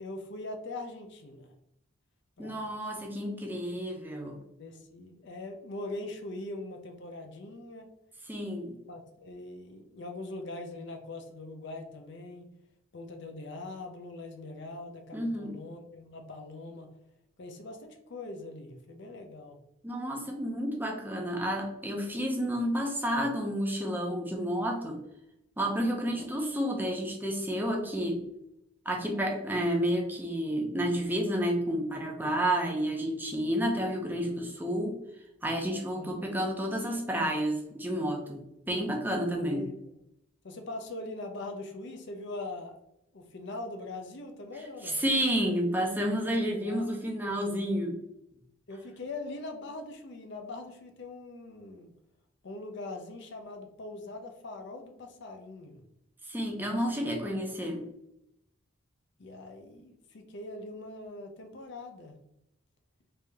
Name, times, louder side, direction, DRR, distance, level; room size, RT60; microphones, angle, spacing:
voice 1, 0.0-1.5 2.4-2.9 4.6-7.9 8.9-12.5 12.9-16.9 17.4-19.6 26.1-26.3 35.9-36.3 39.3-39.9 40.4-42.8 43.1-45.0 46.6-47.0 48.7-51.9 52.4-55.8 56.9-57.0 59.2-62.2, left 2 dB, 55° left, 4 dB, 0.5 m, -42 dB
voice 2, 2.4-4.4 8.3-8.8 15.1-15.6 19.8-25.0 25.6-28.2 28.9-35.0 35.4-38.4 38.7-39.6 44.8-48.0 56.2-57.9, equal, 10° right, 1 dB, 0.5 m, -30 dB
3.3 x 2.7 x 3.4 m, 0.81 s
head